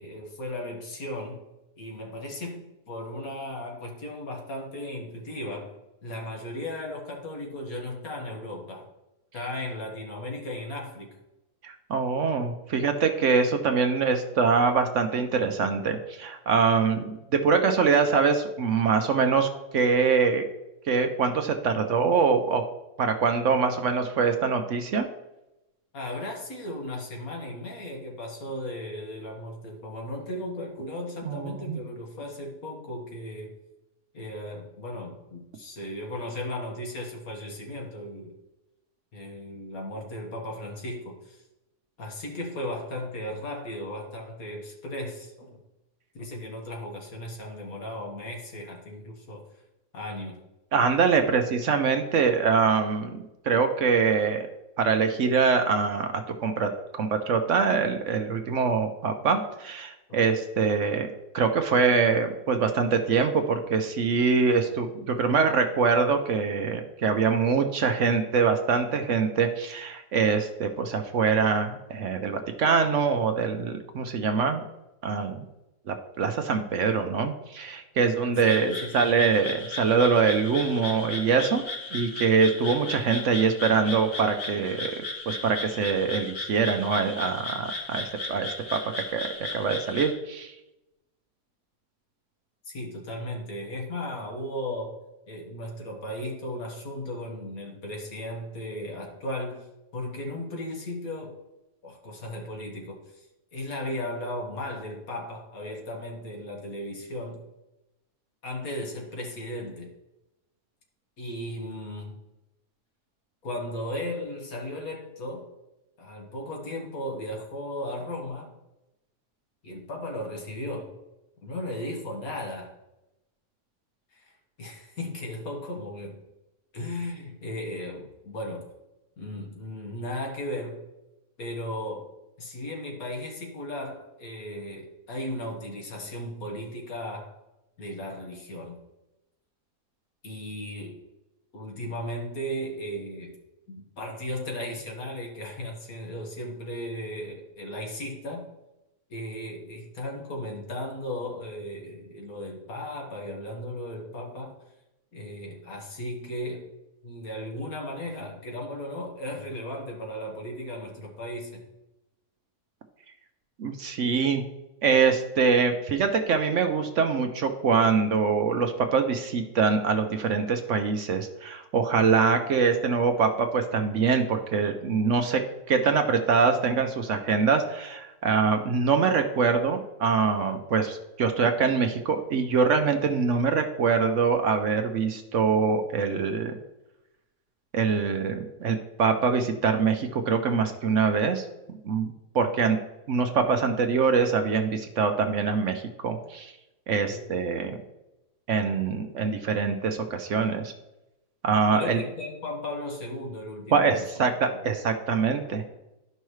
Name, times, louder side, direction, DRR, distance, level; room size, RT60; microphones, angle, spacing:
voice 1, 0.0-1.5 1.8-5.7 6.0-8.9 9.3-11.1 25.9-33.5 34.1-38.3 39.1-41.4 42.0-45.6 46.1-49.5 49.9-50.4 60.1-60.2 78.4-79.0 92.7-95.0 95.3-101.4 101.8-103.3 103.5-107.4 108.4-109.9 111.2-112.2 113.4-115.5 116.0-118.5 119.6-120.9 121.4-122.7 124.1-126.1 126.7-128.7 129.2-130.8 131.4-132.1 132.4-137.3 137.8-138.8 140.2-141.0 141.5-143.4 143.7-148.5 149.1-154.6 155.1-156.7 157.0-161.6 197.1-197.3 201.7-204.1 204.5-204.6, left 1 dB, 60° left, 0 dB, 1.8 m, -36 dB
voice 2, 11.6-20.4 20.9-22.6 23.0-25.1 31.3-31.8 50.7-54.5 54.8-61.1 61.3-74.6 75.0-75.5 75.9-81.6 81.9-88.8 89.1-90.5 163.6-164.5 164.8-175.4 175.7-186.5 187.7-192.8 193.1-196.5 196.9-197.8 198.5-200.7 201.4-202.0 203.7-205.6, right 5 dB, 60° right, 6 dB, 0.8 m, -24 dB
Frog, 78.4-90.1, left 3 dB, 90° left, 2.6 m, -36 dB
11.5 x 5.5 x 3.1 m, 0.94 s
omnidirectional pair, 1.7 m